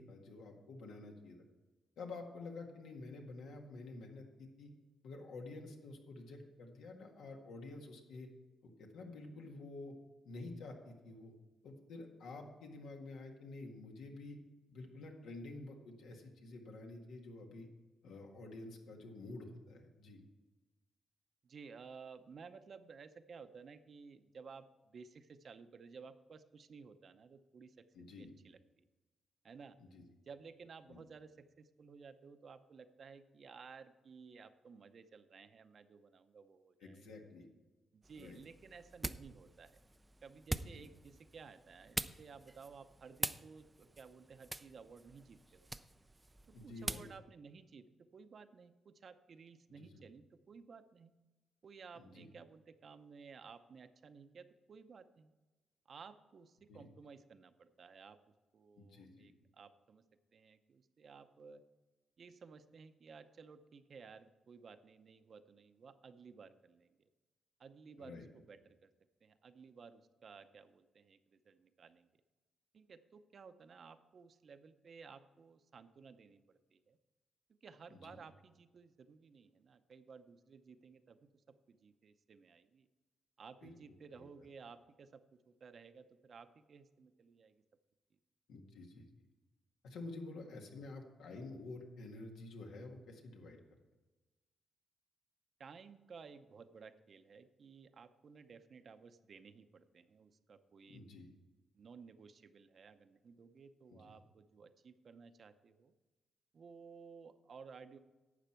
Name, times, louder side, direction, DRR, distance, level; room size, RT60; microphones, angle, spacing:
voice 1, 0.0-1.4 2.0-4.7 5.0-8.3 8.6-9.9 10.2-11.3 11.6-14.4 14.7-17.7 18.0-20.2 27.9-28.3 29.8-30.0 30.9-31.0 36.8-37.4 38.2-38.4 40.6-40.8 46.5-47.1 49.8-50.0 52.0-52.3 56.7-56.9 58.8-59.3 68.0-68.3 77.9-78.2 83.6-83.7 88.5-89.1 89.8-93.6 100.9-101.3 103.9-104.0, left 2 dB, 90° left, 2 dB, 1.8 m, -49 dB
voice 2, 21.4-28.8 29.4-29.8 30.3-37.0 37.9-39.8 40.2-45.9 46.5-51.1 51.6-55.3 55.9-58.2 58.5-60.0 60.3-61.6 62.2-67.0 67.6-68.9 69.2-72.1 72.7-77.0 77.6-82.9 83.4-87.6 95.6-101.2 101.7-105.9 106.5-108.0, right 5 dB, 50° right, 10 dB, 0.7 m, -56 dB
sound 1, 38.0-47.2, right 2 dB, 15° right, 0.3 m, -45 dB
12.0 x 8.3 x 4.5 m, 1.2 s
cardioid pair, 120°, 0 cm